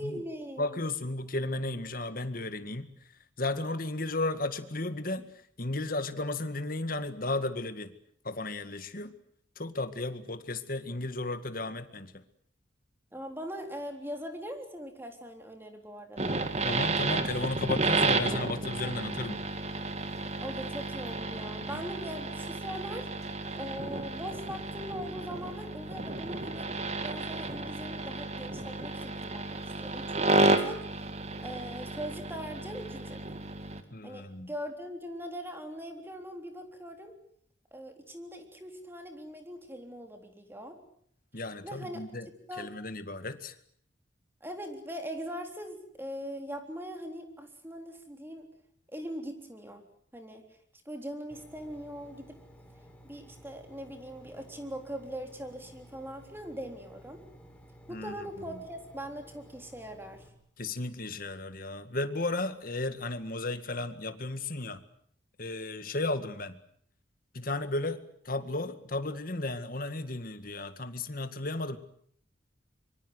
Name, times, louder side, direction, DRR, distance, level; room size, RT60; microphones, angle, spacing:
voice 1, 0.0-0.8 13.1-16.5 18.8-19.0 20.4-23.1 23.5-26.7 27.0-30.8 31.4-33.2 34.0-37.1 37.7-40.8 41.6-42.1 42.5-42.7 44.4-48.5 48.9-49.8 50.1-50.4 50.9-52.4 53.0-57.2 57.9-60.2, equal, 10° right, 5 dB, 3.7 m, -41 dB
voice 2, 0.6-2.9 3.4-5.3 5.6-7.9 8.2-9.1 9.6-12.1 16.6-19.4 21.7-21.8 33.9-34.5 41.3-42.3 42.6-43.6 57.9-58.2 58.5-58.6 60.6-64.8 65.4-66.6 67.3-68.0 68.3-71.8, left 2 dB, 50° left, 10 dB, 1.9 m, -34 dB
sound 1, 16.2-33.8, right 2 dB, 35° right, 2.1 m, -32 dB
Engine, 51.3-60.3, equal, 5° left, 4.0 m, -54 dB
25.0 x 24.5 x 8.1 m, 0.62 s
head